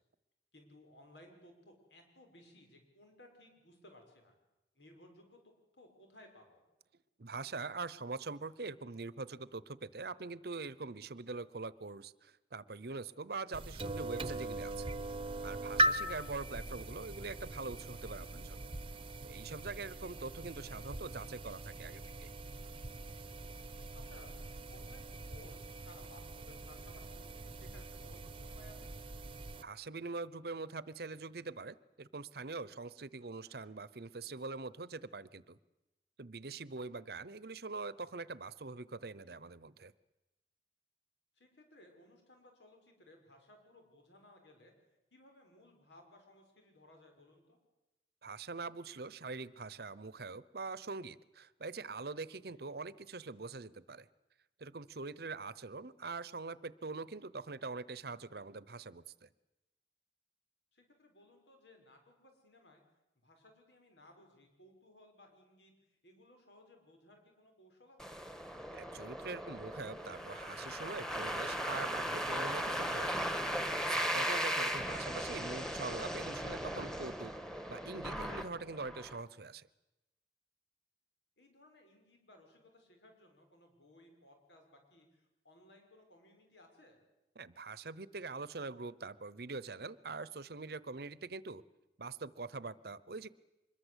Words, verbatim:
কিন্তু অনলাইন তথ্য এত বেশি যে কোনটা ঠিক বুঝতে পারছি না। নির্ভরযোগ্য তথ্য কোথায় পাবো? ভাষা আর সমাজ সম্পর্কে এরকম নির্ভরযোগ্য তথ্য পেতে আপনি কিন্তু এরকম বিশ্ববিদ্যালয় খোলা কোর্স, তারপর ইউনেস্কো বা জাতিসংঘের ওয়েবসাইট যেগুলি আছে, আর ভাষা শেখার বড় প্ল্যাটফর্ম গুলো এগুলি একটা ভালো উৎস হতে পারে আপনার জন্য। এইসব জায়গায় এরকম তথ্য কিন্তু সাধারণত যাচাই করা থাকে আগে থেকে। আচ্ছা, অনলাইন কোর্স ছাড়া বাস্তবে ভাষা বা সংস্কৃতি শেখার কোনো সহজ উপায় আছে কি? ভাষা বিনিময় গ্রুপের মধ্যে আপনি চাইলে যোগ দিতে পারেন। এরকম স্থানীয় সাংস্কৃতিক অনুষ্ঠান বা ফিল্ম ফেস্টিভ্যালের মধ্যেও যেতে পারেন কিন্তু। তো বিদেশি বই বা গান এগুলি শোনা তখন একটা বাস্তব অভিজ্ঞতা এনে দেয় আমাদের মধ্যে। সেক্ষেত্রে অনুষ্ঠান বা চলচ্চিত্রে ভাষা পুরো বোঝা না গেলে কিভাবে মূল ভাব বা সংস্কৃতি ধরা যায় বলুন তো? ভাষা না বুঝলেও শারীরিক ভাষা, মুখায়ব বা সঙ্গীত বা এই যে আলো দেখে কিন্তু অনেক কিছু আসলে বোঝা যেতে পারে। তো এরকম চরিত্রের আচরণ আর সংলাপের টোনও কিন্তু তখন এটা অনেকটাই সাহায্য করে আমাদের ভাষা বুঝতে। সেক্ষেত্রে বলুন তো যে নাটক বা সিনেমায় ভাষা যদি আমি না বুঝি, কৌতূহল বা ইঙ্গিত এগুলো সহজে বোঝার কি কোনো কৌশল আছে? এক চরিত্রের এরকম মুখায়ব, তারপর হাসির সময় পরিবেশ আর আচরণের মতো সংলাপ কিন্তু আপনি বুঝতে পারছেন। এগুলো দেখে কিন্তু পাশাপাশি মূল সংলাপ এগুলো শুনে তখন কৌতুক বা ইঙ্গিত এগুলো ধরাটা কিন্তু অনেকটা সহজ হয়ে আসে। এই ধরনের ইঙ্গিত বা রসিকতা শেখার জন্য কোনো বই, পডকাস্ট বা কি অনলাইন কোনো কমিউনিটি আছে? হ্যাঁ, ভাষাভিত্তিক আলোচনা গ্রুপ, তারপর ভিডিও চ্যানেল আর সোশ্যাল মিডিয়ার কমিউনিটিতে কিন্তু বাস্তব কথাবার্তা, ওই যে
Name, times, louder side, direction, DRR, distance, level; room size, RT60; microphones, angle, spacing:
voice 1, 0.5-4.3 4.7-6.6 15.9-16.3 23.9-24.3 24.7-29.1 33.4-33.5 41.4-44.7 45.1-47.6 52.4-52.6 60.7-62.8 63.1-68.2 81.4-87.0, left 1 dB, 90° left, 4 dB, 6.4 m, -61 dB
voice 2, 7.2-14.9 15.4-18.7 19.2-22.3 29.6-35.6 36.2-39.9 48.2-54.1 54.6-59.3 68.7-73.2 73.9-77.3 77.7-79.7 87.4-91.6 92.0-93.3, right 3 dB, 60° right, 19 dB, 0.9 m, -43 dB
sound 1, 13.5-29.6, right 1 dB, 30° right, 0.9 m, -40 dB
sound 2, 68.0-79.2, equal, 5° left, 1.6 m, -37 dB
25.0 x 22.0 x 8.2 m, 0.97 s
head